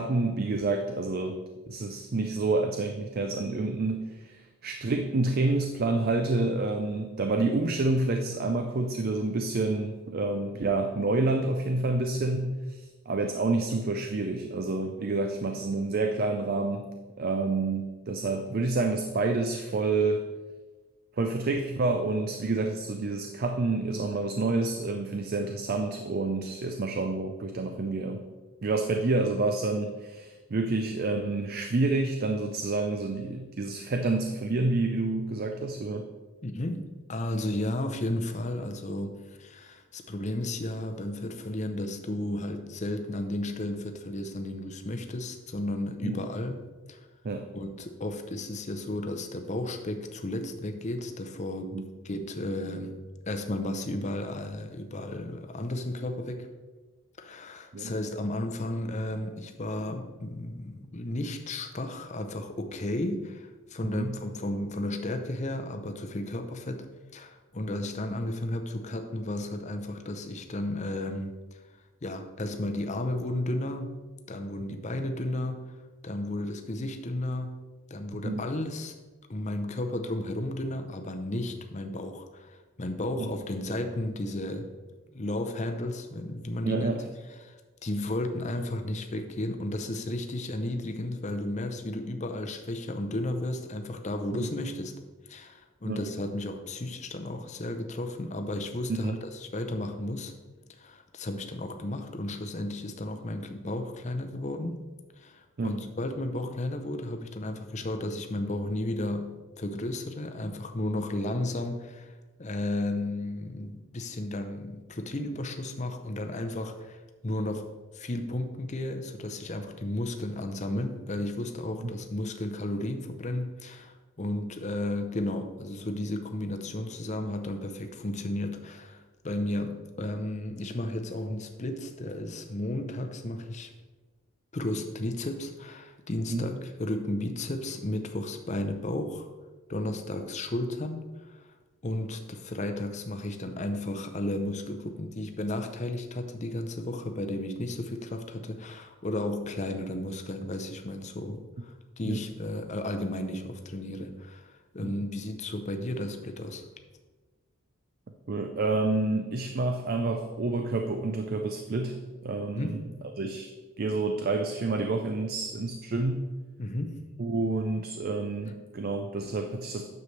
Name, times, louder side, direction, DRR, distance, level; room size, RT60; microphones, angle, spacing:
voice 1, 0.0-16.9 17.2-20.2 21.2-28.2 28.6-36.1 46.0-46.2 47.2-47.5 51.7-51.8 57.7-57.9 63.9-64.2 78.2-78.5 83.2-83.3 86.6-87.1 94.4-94.5 95.8-96.1 98.9-99.2 105.6-105.8 121.8-121.9 136.3-136.5 152.0-152.2 154.8-155.0 158.3-162.8 163.2-163.5 163.8-166.3 167.2-169.9, right 3 dB, 45° right, 5 dB, 0.4 m, -28 dB
voice 2, 36.4-47.1 47.5-52.9 53.2-56.5 57.2-71.6 72.0-75.7 76.0-77.6 77.9-78.9 79.3-84.7 85.1-86.9 87.4-94.9 95.3-100.3 100.8-104.8 105.2-112.1 112.4-117.7 117.9-133.7 134.5-139.3 139.7-141.4 141.8-156.6 162.5-162.9 166.6-167.1, left 1 dB, 30° left, 6 dB, 0.6 m, -33 dB
9.5 x 6.8 x 3.2 m, 1.3 s
head